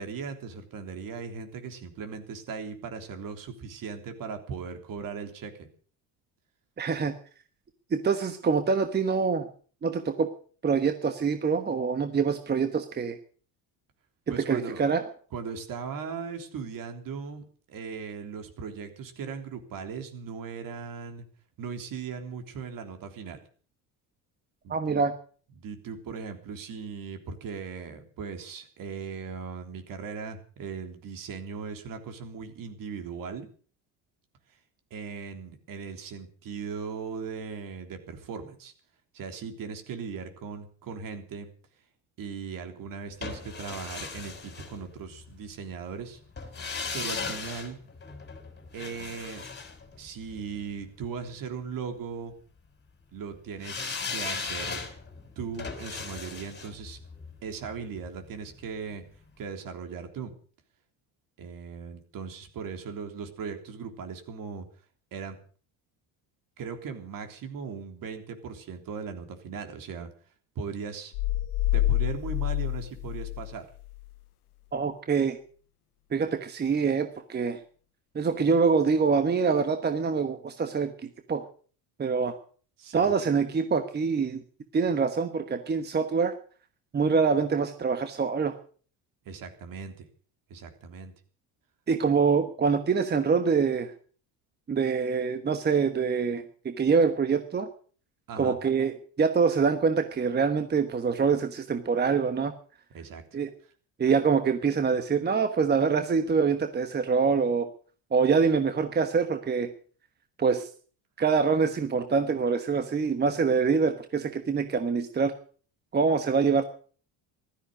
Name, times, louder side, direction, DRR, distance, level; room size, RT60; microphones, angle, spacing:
voice 1, 0.0-5.7 14.3-14.9 15.3-21.2 21.6-23.4 24.6-25.0 25.5-33.5 34.9-38.7 39.1-41.5 42.2-46.2 46.9-47.8 48.7-49.4 50.0-52.3 53.1-54.8 55.3-57.0 57.4-59.0 59.4-60.3 61.4-64.6 65.1-65.4 66.6-70.1 70.5-71.1 71.7-73.7 82.8-83.1 89.2-90.1 90.5-91.1 98.3-98.6 102.9-103.4, right 6 dB, 50° right, 6 dB, 3.5 m, -38 dB
voice 2, 6.8-7.1 7.9-9.4 9.8-10.3 10.6-13.2 14.4-15.0 24.7-25.1 74.7-75.4 76.1-77.6 78.1-81.4 82.0-82.4 82.9-84.4 84.7-86.3 86.9-88.6 91.9-93.9 94.7-97.7 98.4-102.5 103.3-103.5 104.0-107.7 108.1-109.7 110.4-110.7 111.2-115.3 115.9-116.7, right 5 dB, 25° right, 8 dB, 1.2 m, -25 dB
sound 1, 43.2-45.3 46.4-50.6 53.6-58.6 58.9-59.0, left 4 dB, 25° left, 3.6 m, -37 dB
sound 2, 71.1-74.1, left 14 dB, 90° left, 0.8 m, -28 dB
15.0 x 13.5 x 6.4 m, 0.43 s
cardioid pair, 125°, 41 cm